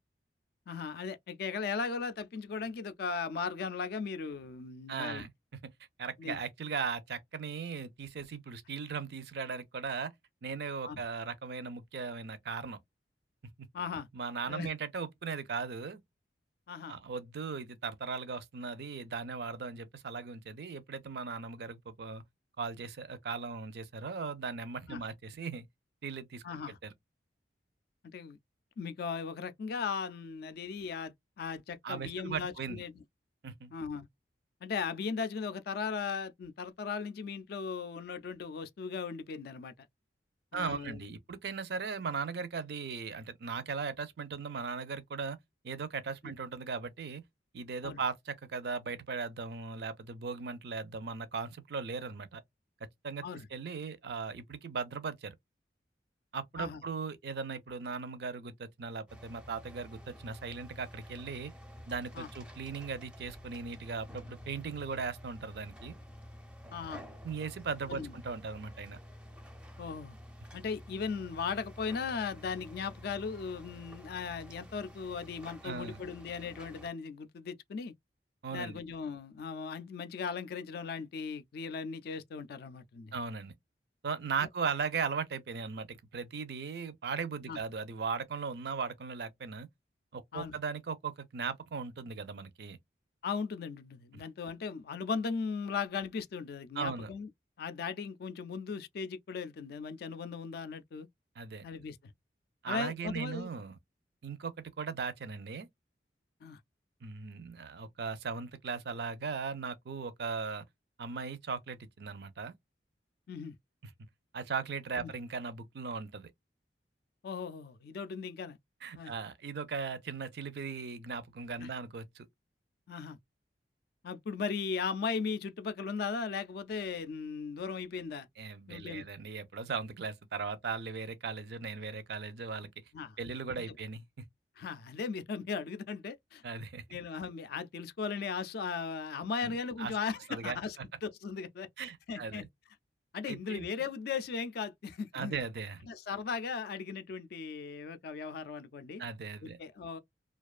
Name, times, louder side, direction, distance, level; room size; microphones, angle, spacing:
voice 1, 0.7-5.3 6.2-6.4 10.8-11.0 13.7-14.1 14.5-14.7 16.7-17.0 24.9-25.0 26.4-26.8 28.1-28.4 28.8-33.0 33.7-34.1 34.6-39.7 40.5-41.0 47.8-48.0 53.2-53.5 56.6-56.8 62.1-62.3 66.7-67.1 67.9-68.1 69.8-70.2 70.5-77.9 78.5-83.1 84.4-84.5 87.5-87.6 90.3-90.6 93.2-97.3 97.6-101.1 101.6-102.0 102.7-103.5 106.4-106.6 113.3-113.5 115.0-115.1 117.2-118.6 118.9-119.1 121.6-121.7 122.9-123.2 124.0-128.3 128.7-129.0 132.9-133.2 134.6-136.4 136.9-140.8 141.0-141.7 142.1-142.4 143.1-145.4 145.9-149.0 149.4-150.0, left 5 dB, 55° left, 0.3 m, -37 dB
voice 2, 4.9-5.3 6.0-10.1 10.4-12.8 13.6-13.7 14.1-16.0 16.9-22.2 22.6-25.7 26.0-26.4 26.8-26.9 31.8-32.8 33.4-33.7 40.5-45.4 45.6-47.2 47.5-52.4 53.0-53.3 53.5-55.3 56.3-61.5 61.9-65.9 67.2-69.0 75.6-76.0 78.4-78.8 83.1-83.5 84.0-89.7 90.1-92.8 96.8-97.1 101.4-101.6 102.6-103.8 104.2-105.7 107.0-110.6 111.0-112.5 114.3-116.3 118.8-122.3 128.4-132.7 133.2-134.0 136.4-137.0 139.4-139.9 140.3-140.9 141.8-142.5 143.3-143.7 145.1-145.9 149.0-149.6, right 5 dB, 60° right, 0.5 m, -38 dB
sound 1, 59.1-76.9, equal, 5° right, 0.5 m, -50 dB
2.4 x 2.2 x 2.3 m
head